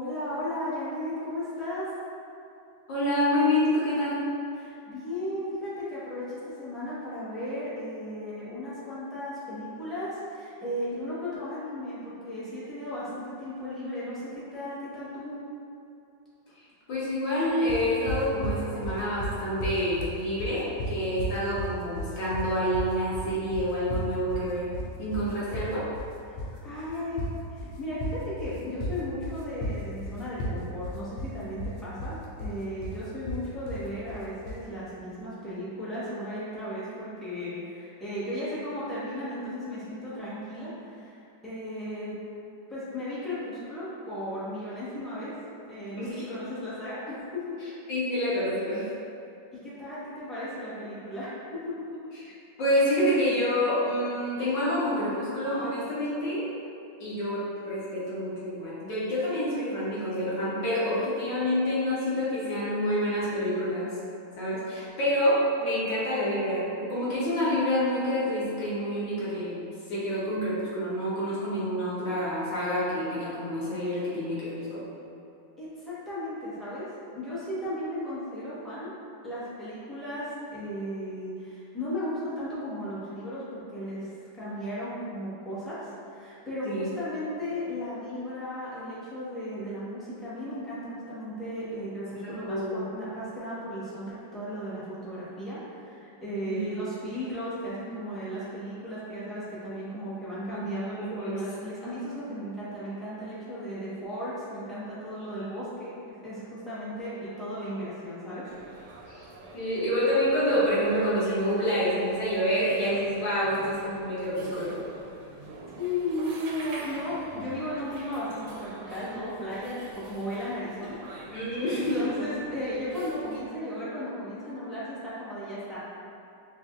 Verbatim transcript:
Hola, hola, Janet, ¿cómo estás? Hola, muy bien, ¿y tú qué tal? Bien, fíjate que aproveché esta semana para ver eh, unas cuantas películas eh, y uno que otro anime, porque sí he tenido bastante tiempo libre, no sé qué tal, ¿qué tal tú? Pues igual eh, he estado como esta semana bastante libre, que he estado como buscando ahí una serie o algo nuevo que ver. ¿Encontraste algo? Ay, mira, fíjate que yo soy mucho de, de mi zona de confort, no sé si también te pasa. Eh, yo soy mucho de ver a veces las mismas películas una y otra vez porque eh, yo ya sé cómo terminan, entonces me siento tranquila. Eh, pues me vi Crepúsculo por millonésima vez. Eh, no sé si conoces la saga. Sí, sí, la conozco. ¿Y qué tal? ¿Qué te parece la película? Pues fíjate que yo mm, tengo algo con Crepúsculo, honestamente, y yo respeto mucho igual. Yo, yo también soy fan, me considero fan, pero objetivamente no siento que sean muy buenas películas, ¿sabes? Pero me encanta la vibra. Como que es una vibra muy característica y muy única que se quedó con Crepúsculo. No conozco ninguna otra saga que tenga como esa vibra que tiene Crepúsculo. Exactamente, ¿sabes? Yo sí también me considero fan. Las películas eh, no me gustan tanto como los libros porque les cambiaron como cosas, pero Sí. justamente la vibra, el hecho de, de la música, a mí me encanta justamente eh, Crepúsculo más, por, ma- más que nada por el soundtrack y todo lo de la fotografía. Eh, Sí. los filtros que hacen como de las películas, que ya sabes que también como que van cambiando conforme las Dios. pelis. A mí eso es lo que me encanta, me encanta el hecho de, de Forks, me encanta todo lo del bosque, es, es justamente l- toda la inversión, ¿sabes? Sí, igual también cuando, por ejemplo, cuando se nubla y se empieza a llover, ya dices, wow, esto es como muy Crepúsculo. Sí, no, yo, yo vivo en un clima bastante tropical, todo playa, tipo como Bella en Arizona. Mm. Entonces, eh, yo cuando comienza a llover, cuando comienza a nublarse, está como de ya está.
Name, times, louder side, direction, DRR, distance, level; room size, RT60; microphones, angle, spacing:
voice 1, 0.0-1.9 4.6-15.4 26.3-26.4 26.6-27.2 27.5-41.2 41.4-42.1 42.7-45.3 45.7-47.4 49.5-51.4 51.6-52.0 75.6-76.9 77.1-78.9 79.2-108.4 115.8-121.0 121.9-125.9, left 1 dB, ahead, -12 dB, 0.5 m, -35 dB
voice 2, 2.9-4.3 16.9-24.7 25.0-25.9 46.0-46.2 47.9-48.9 52.6-56.5 57.0-63.9 64.4-69.6 69.9-74.9 86.6-86.9 92.2-92.8 96.5-96.7 100.5-101.4 109.2-109.3 109.5-114.8 121.3-122.0, equal, 65° left, -9 dB, 1.6 m, -27 dB
sound 1, 17.7-34.7, equal, 80° left, 1.3 m, -34 dB
sound 2, 108.4-123.4, right 2 dB, 75° right, 1.1 m, -45 dB
6.3 x 2.6 x 2.4 m, 2.7 s
omnidirectional pair, 2.2 m